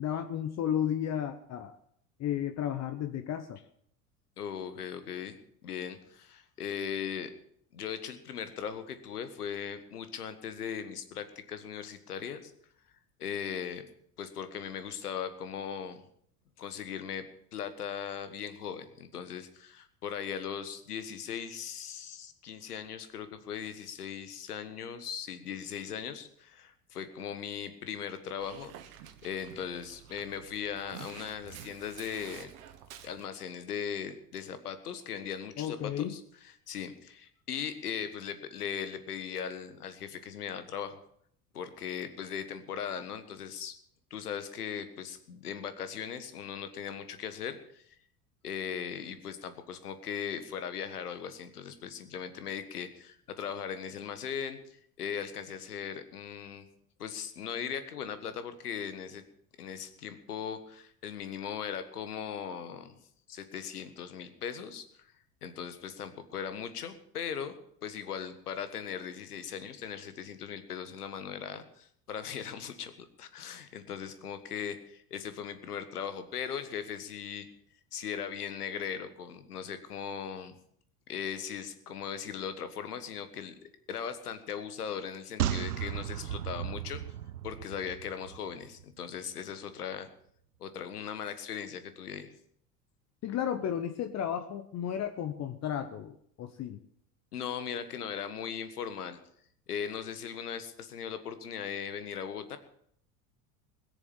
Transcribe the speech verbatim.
daban un solo día a eh, trabajar desde casa. Ok, ok, bien. Eh, yo de hecho el primer trabajo que tuve fue mucho antes de mis prácticas universitarias, eh, pues porque a mí me gustaba como conseguirme plata bien joven. Entonces, por ahí a los dieciséis quince años, creo que fue dieciséis años, sí, dieciséis años, fue como mi primer trabajo. Eh, entonces eh, me fui a, a una de las tiendas de almacenes de, de zapatos que vendían muchos Ok, zapatos, sí. Y eh, pues le, le, le pedí al, al jefe que se me daba trabajo, porque pues de temporada, ¿no? Entonces tú sabes que pues en vacaciones uno no tenía mucho que hacer, eh, y pues tampoco es como que fuera a viajar o algo así, entonces pues simplemente me dediqué a trabajar en ese almacén. Eh, alcancé a hacer, mm, pues no diría que buena plata porque en ese, en ese tiempo el mínimo era como setecientos mil pesos, entonces pues tampoco era mucho, pero pues igual para tener dieciséis años, tener setecientos mil pesos en la mano era, para mí era mucha plata. Entonces como que ese fue mi primer trabajo, pero el jefe sí, sí era bien negrero, con, no sé cómo, eh, si es cómo decirlo de otra forma, sino que él era bastante abusador en el sentido de que nos explotaba mucho porque sabía que éramos jóvenes. Entonces esa es otra, otra, una mala experiencia que tuve ahí. sí, claro, pero en ese trabajo no era con contrato, ¿o sí? No, mira que no, era muy informal. Eh, no sé si alguna vez has tenido la oportunidad de venir a Bogotá.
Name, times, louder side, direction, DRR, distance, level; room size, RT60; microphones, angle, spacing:
voice 1, 0.0-1.8 2.2-3.6 35.6-36.1 93.2-96.8, left 9 dB, 35° left, 8 dB, 1.1 m, -33 dB
voice 2, 4.4-5.4 5.6-7.3 7.7-12.5 13.2-13.8 14.2-16.0 16.6-17.2 17.5-28.7 29.2-32.5 33.0-36.2 36.7-41.0 41.5-43.7 44.1-48.0 48.4-56.7 57.0-59.2 59.6-62.9 63.3-65.1 65.4-67.5 67.8-77.5 77.9-80.5 81.1-83.6 83.9-87.0 87.4-90.1 90.6-92.3 97.3-99.2 99.7-102.6, left 8 dB, 75° left, 11 dB, 1.6 m, -39 dB
Dog, 28.4-33.3, right 10 dB, 60° right, 1.5 m, -49 dB
sound 1, 85.4-88.8 89.1-89.2, right 11 dB, 85° right, 0.6 m, -35 dB
21.0 x 7.1 x 7.2 m, 0.67 s
figure-of-eight pair, 70°, 46 cm